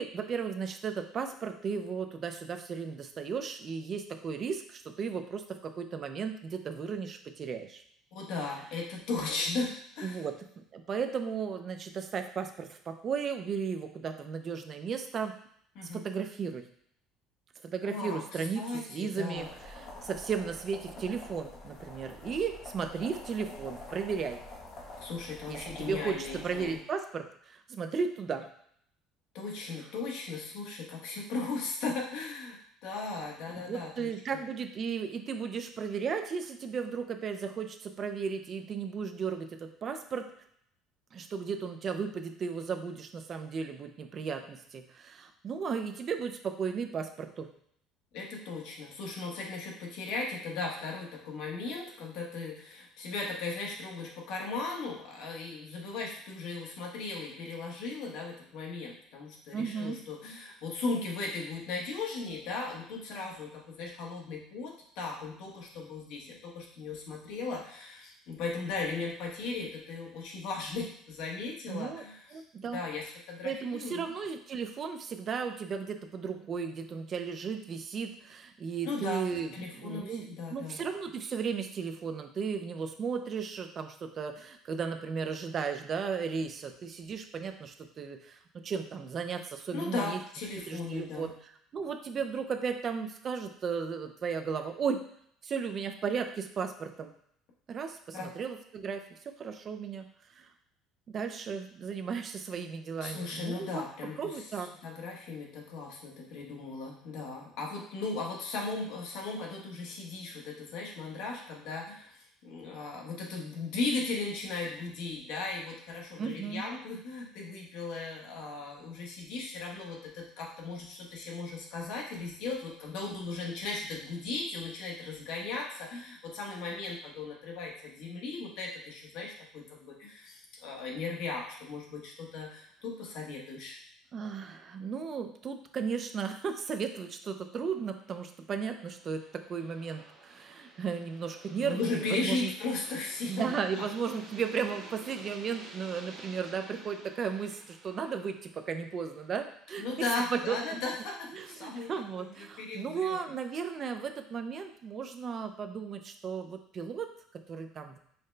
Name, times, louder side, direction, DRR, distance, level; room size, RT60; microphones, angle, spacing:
voice 1, 0.0-7.8 10.0-15.3 15.9-16.6 17.6-24.4 25.5-28.5 33.5-40.3 41.1-47.5 59.5-60.0 71.7-72.0 72.3-72.8 73.4-90.2 90.7-91.3 91.7-95.0 95.4-97.1 97.7-100.1 100.4-100.5 101.1-103.8 104.2-104.7 116.2-116.6 134.1-142.5 143.3-149.8 150.3-150.6 151.3-157.1 157.5-158.0, right 6 dB, 30° right, 6 dB, 0.4 m, -35 dB
voice 2, 8.1-10.2 15.7-16.0 17.8-19.5 25.0-26.8 29.3-34.4 48.1-72.4 72.7-74.1 78.8-80.8 89.7-91.3 98.1-98.3 103.0-104.4 104.8-133.8 141.6-143.9 149.8-153.2, left 3 dB, 70° left, -1 dB, 1.1 m, -37 dB
sound 1, 19.4-26.8, left 2 dB, 45° left, 1.0 m, -47 dB
Aircraft, 137.7-150.6, right 2 dB, 55° right, 1.4 m, -53 dB
5.6 x 2.1 x 3.2 m, 0.67 s
cardioid pair, 155°, 0 cm